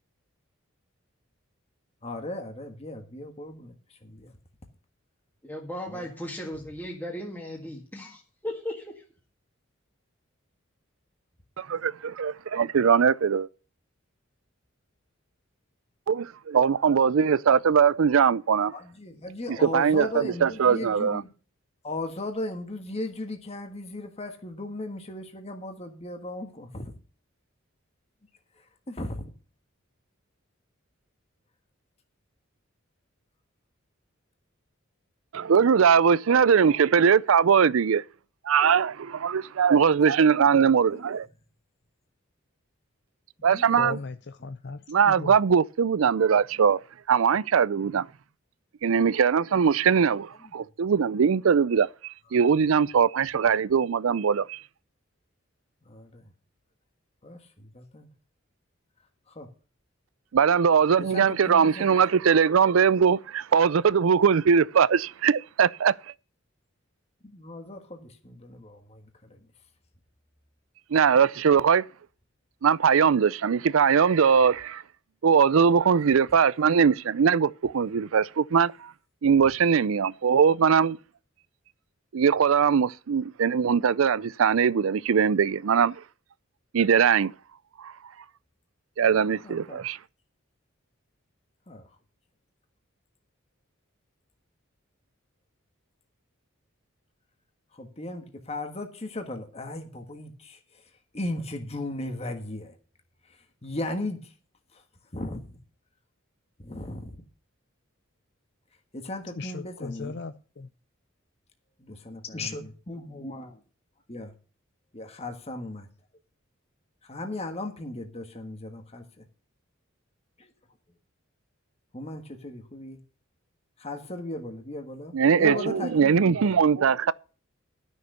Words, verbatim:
آره آره، بیا بیا قربونت بشم، بیا. یا بابای پشت روز یک داریم مهدی. پیرانر پیدا. آقا میخوام بازی یه ساعته براتون جمع کنم. بیست و پنج درصد بیشتر شارژ ندارم. آزاد و امروز یه جوری کردی زیر فرش که روم نمیشه بهش بگم آزاد بیا رام کن. رو درواسی نداریم که پلیر تباه دیگه. میخواست بشین قنده ما رو بگیره. بچه من من از قبل گفته بودم به بچه ها، هماهنگ کرده بودم که نمیکردم اصلا مشکلی نبود، گفته بودم لینک داده بودم، یهو دیدم چهار پنج تا غریبه اومدم بالا. آره باشه خب بعدم به آزاد میگم که رامتین اومد تو تلگرام بهم گفت آزاد بکن زیر فرش. آزاد خودش میدونه با ما این کار نیست. نه راستشو بخوای من پیام داشتم، یکی پیام داد تو آزاد بکن زیر فرش، من نمیشم، نگفت بکن زیر فرش، گفت من این باشه نمیام. خب منم یه خودم هم مس... یعنی منتظر همچین صحنه‌ای بودم یکی بهم بگه، منم بیدرنگ کردم زیر فرش. خب بیام دیگه. فرزاد چی شد حالا؟ ای بابا این این چه جونوریه، یعنی یه چند تا پین بزنیم دو سه نفر شد اومد. بیا بیا خلصم اومد، همین الان پینگت داشتم میزدم. خلصه هومن چطوری خوبی؟ خلصه رو بیار بالا، بیار بالا. یعنی یعنی منتخب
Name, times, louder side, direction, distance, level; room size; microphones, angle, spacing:
voice 1, 2.0-4.3 5.9-6.1 18.7-21.3 21.8-26.9 28.9-29.2 40.9-41.2 43.4-43.8 55.9-56.2 57.2-58.1 59.3-59.5 61.0-62.0 67.2-69.4 89.4-89.8 91.7-91.9 97.7-100.6 101.1-102.7 103.6-104.3 104.7-104.8 105.1-105.4 106.6-107.2 108.9-110.1 111.9-113.6 114.1-114.3 114.9-115.9 117.0-119.2 121.9-123.0 123.8-126.5, left 2 dB, 30° left, 1.5 m, -36 dB
voice 2, 5.4-9.0, left 1 dB, 10° left, 1.9 m, -36 dB
voice 3, 11.6-13.5 16.1-18.7 19.6-21.2 35.3-38.0 38.5-41.3 43.4-44.0 44.9-46.8 47.1-48.1 48.8-51.9 52.3-54.6 60.3-65.9 70.9-71.8 72.6-74.8 75.2-78.9 79.2-81.0 82.1-85.9 86.7-87.3 87.8-87.9 89.0-90.0 125.1-127.1, right 6 dB, 75° right, 0.4 m, -21 dB
voice 4, 43.8-45.4 109.4-110.7, left 4 dB, 55° left, 0.5 m, -37 dB
12.5 x 6.5 x 6.6 m
head